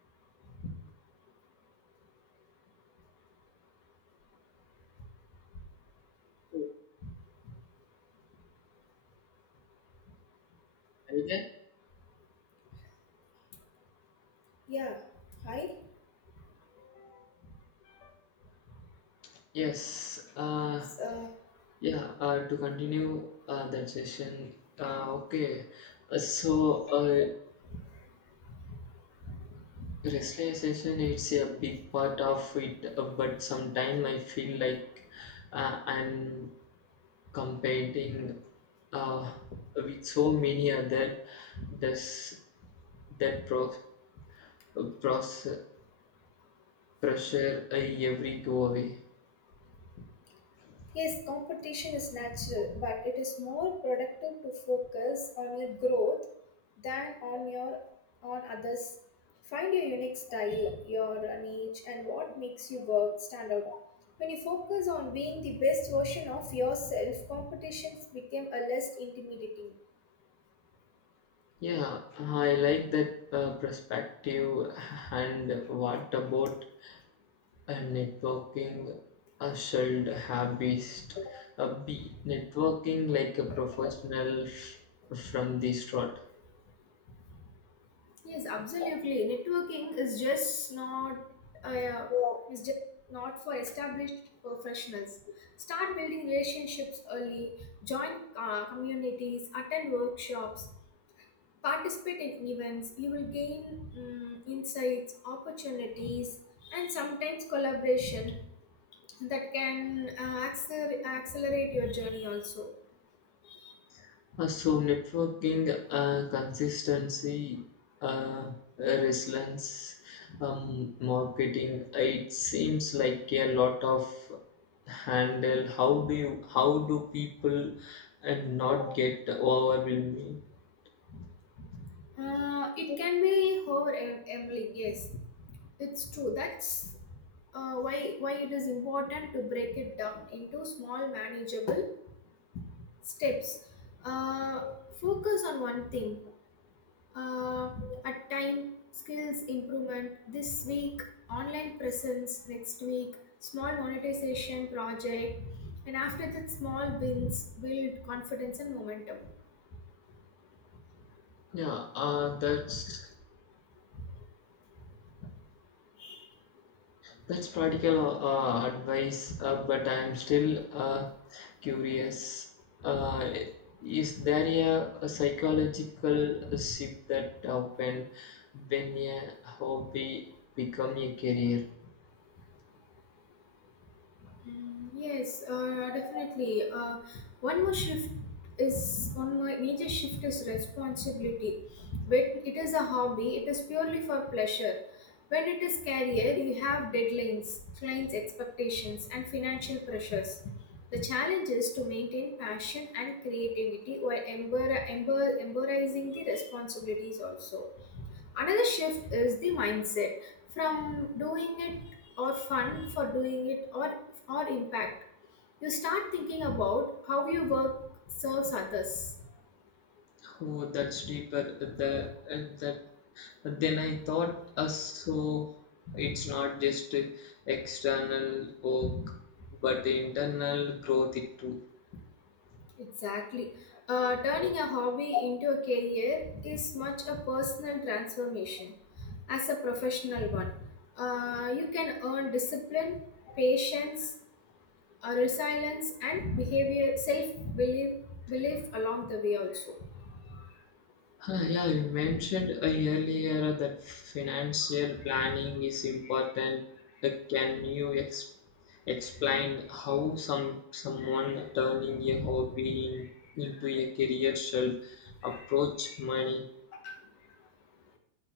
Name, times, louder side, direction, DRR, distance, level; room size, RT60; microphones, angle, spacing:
voice 1, 11.1-11.4 16.8-17.2 17.9-18.1 19.5-20.9 21.8-24.5 24.8-27.3 30.0-34.8 35.1-36.5 37.3-38.4 38.9-39.4 39.8-42.4 43.2-43.8 44.4-44.5 44.8-45.6 47.0-49.0 63.7-63.8 71.6-77.0 77.7-79.0 79.4-84.8 85.1-86.1 88.8-88.9 92.1-92.4 113.9-114.1 114.4-117.6 118.0-124.4 124.9-130.4 132.9-133.0 144.6-144.7 147.8-148.0 149.8-149.9 161.5-163.1 167.0-172.5 172.8-173.5 173.8-180.2 180.6-181.6 186.0-186.3 220.2-222.8 223.2-225.5 225.9-228.9 229.6-231.6 234.4-234.5 235.1-235.2 243.3-243.4 251.2-256.6 257.0-258.3 258.7-263.1 263.4-266.5, left 7 dB, 85° left, 2 dB, 1.9 m, -31 dB
voice 2, 51.0-56.2 56.8-57.8 58.2-58.8 59.5-63.6 64.2-69.7 88.2-91.2 91.6-92.1 92.5-92.7 93.1-94.1 94.4-95.1 95.7-97.5 97.9-100.5 101.6-105.4 105.6-106.3 106.7-108.3 109.2-112.7 113.5-113.6 132.2-135.0 135.8-135.9 136.2-136.8 137.5-141.9 143.2-143.5 144.0-144.6 145.0-146.2 147.2-148.6 149.1-150.9 151.3-153.1 153.5-155.3 155.6-156.3 156.6-157.3 157.6-159.2 166.0-166.2 184.5-188.0 188.6-191.5 191.9-194.8 195.3-197.4 197.8-200.3 200.9-207.6 208.4-210.1 210.6-211.7 212.2-213.9 214.3-214.9 215.6-217.7 218.2-219.1 225.9-226.1 228.8-229.0 232.8-233.5 233.9-238.7 239.3-240.5 241.0-243.0 243.4-244.0 245.0-247.9 248.3-249.6 256.0-256.1 261.0-261.2 262.1-262.3 265.2-265.4 266.8-267.0, left 4 dB, 60° left, 2 dB, 2.4 m, -33 dB
11.5 x 3.9 x 5.8 m, 0.72 s
omnidirectional pair, 4.8 m